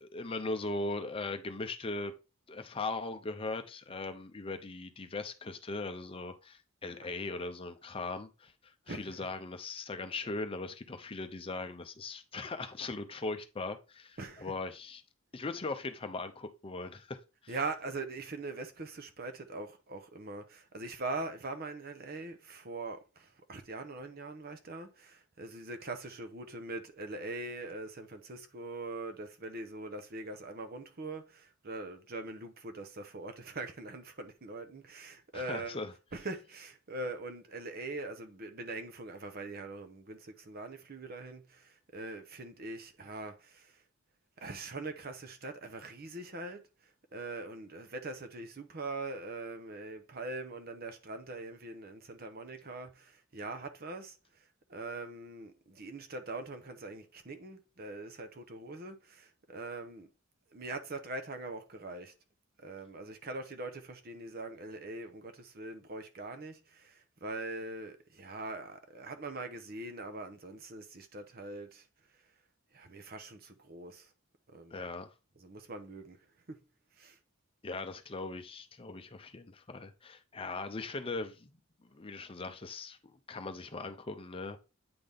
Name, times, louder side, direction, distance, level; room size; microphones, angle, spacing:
voice 1, 0.0-2.1 2.5-15.0 15.3-17.5 35.3-35.9 74.7-75.1 77.6-81.5 81.9-83.0 83.3-84.6, left 3 dB, 30° left, 0.6 m, -39 dB
voice 2, 8.9-9.3 14.2-14.6 17.5-35.8 36.1-43.8 44.4-60.1 60.5-62.1 62.6-71.9 72.7-74.1 74.5-74.8 75.4-76.2 76.5-76.6 77.0-77.2, right 2 dB, 50° right, 0.9 m, -42 dB
8.7 x 4.0 x 3.4 m
head